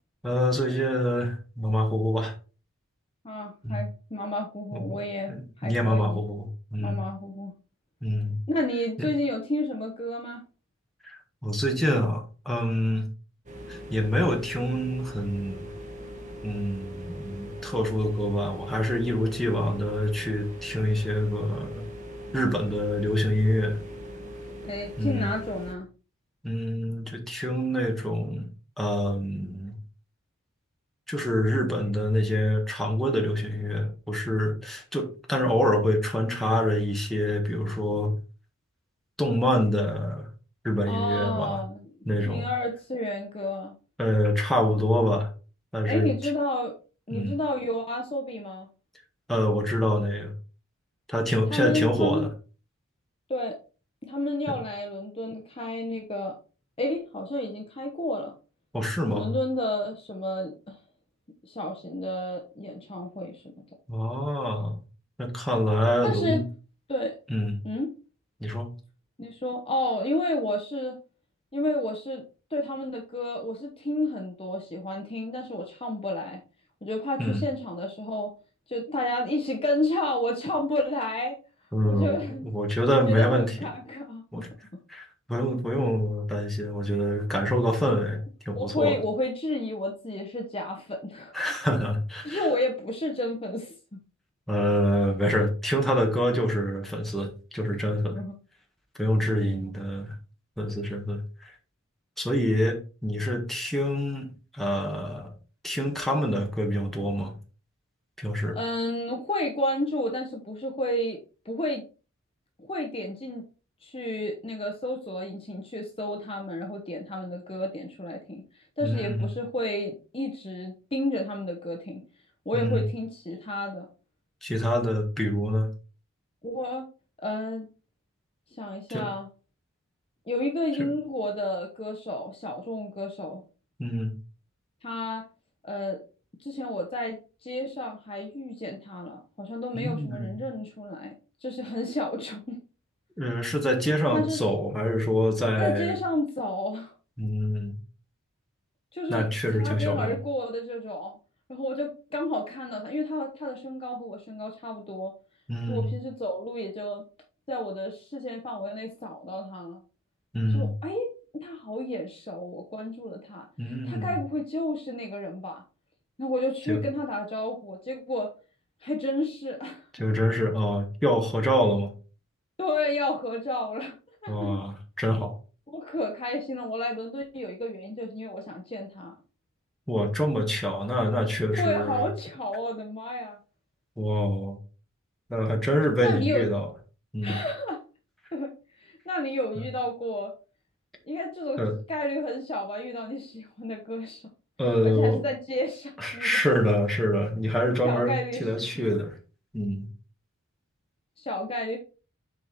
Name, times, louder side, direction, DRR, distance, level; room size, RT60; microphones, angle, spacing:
voice 1, 0.2-2.3 3.6-3.8 4.7-5.0 5.3-7.0 8.0-8.4 9.0-9.1 11.0-13.1 13.7-15.7 16.4-21.9 22.3-23.8 25.0-25.3 26.4-28.5 28.8-29.8 31.1-38.2 39.2-40.3 40.6-41.6 42.0-42.5 44.0-45.3 45.7-46.1 47.1-47.4 49.3-50.3 51.1-52.3 54.5-54.6 58.7-59.3 63.9-64.7 65.2-66.4 67.3-67.6 68.4-68.7 77.2-77.4 81.7-82.2 82.4-83.5 84.3-84.5 84.9-89.0 91.3-92.5 94.5-98.2 99.0-100.1 100.6-101.5 102.2-104.3 104.5-105.3 105.6-107.3 108.2-108.6 118.8-119.3 122.5-122.8 124.4-125.7 128.9-129.1 130.8-130.9 133.8-134.1 139.7-140.4 143.2-145.9 147.2-147.8 149.1-150.1 155.5-155.9 160.3-160.7 163.6-164.1 166.7-166.8 170.0-171.9 174.3-175.4 179.9-182.1 184.0-184.6 185.3-186.7 187.1-187.4 191.6-191.7 194.6-195.2 196.0-199.1 199.5-199.9, equal, ahead, 1 dB, 1.7 m, -26 dB
voice 2, 3.2-6.2 6.8-7.5 8.5-10.4 24.6-25.9 40.8-41.9 42.3-43.7 45.9-46.7 47.1-48.7 51.5-52.3 53.3-53.6 54.0-56.3 56.8-58.3 59.1-60.8 61.4-63.5 66.0-66.4 66.9-67.1 67.6-67.9 69.2-70.9 71.5-72.2 72.5-76.4 76.8-78.3 78.7-81.4 81.8-82.5 83.1-84.4 88.5-91.3 92.2-93.7 97.6-97.7 98.1-98.3 99.3-99.7 108.5-111.2 111.4-111.8 112.6-113.4 113.8-122.0 122.5-123.9 126.4-126.8 127.2-127.7 128.6-129.3 130.3-133.4 134.8-135.2 135.6-136.0 136.4-141.1 141.4-142.6 144.1-144.4 145.6-146.9 148.9-151.2 151.5-155.1 155.7-157.0 157.5-159.8 160.5-161.1 161.3-163.5 163.8-165.6 166.2-168.3 168.8-170.1 172.6-173.9 174.2-174.6 175.7-179.1 181.5-183.4 186.0-186.4 187.2-187.8 188.3-188.5 188.8-190.3 191.1-191.6 191.9-194.2 194.8-196.3 197.8-198.9 201.2-201.8, left 1 dB, 25° left, 2 dB, 1.0 m, -31 dB
sound 1, 13.5-25.7, equal, 35° right, 1.5 m, -41 dB
7.9 x 4.7 x 4.3 m, 0.34 s
head